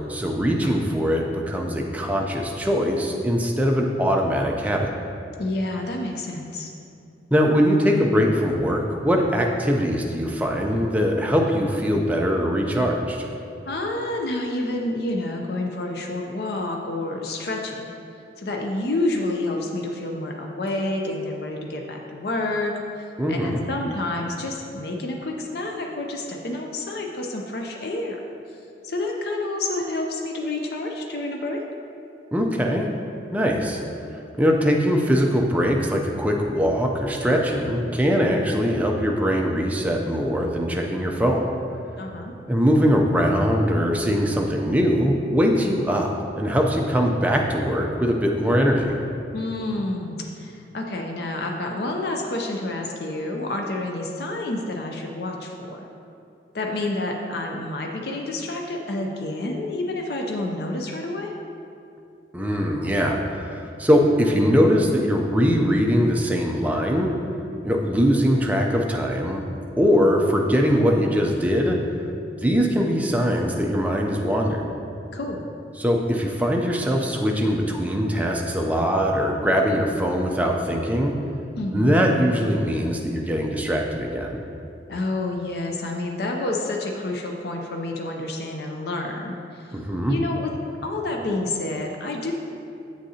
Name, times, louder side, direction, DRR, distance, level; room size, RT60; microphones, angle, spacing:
voice 1, 0.1-4.9 7.3-13.3 23.2-23.6 32.3-32.9 33.3-33.8 34.4-41.5 42.5-46.1 46.4-49.0 62.3-67.1 67.6-69.5 69.8-71.8 72.4-74.7 75.8-81.1 81.7-84.4 89.7-90.1, equal, 10° right, 0 dB, 0.4 m, -21 dB
voice 2, 5.4-6.7 13.7-17.9 18.4-22.8 23.3-28.2 28.8-31.6 42.0-42.3 49.3-55.9 56.5-61.3 69.8-70.2 75.1-75.4 81.6-82.0 84.9-90.5 90.8-92.3, left 2 dB, 60° left, 1 dB, 0.5 m, -29 dB
8.2 x 6.3 x 2.8 m, 2.6 s
head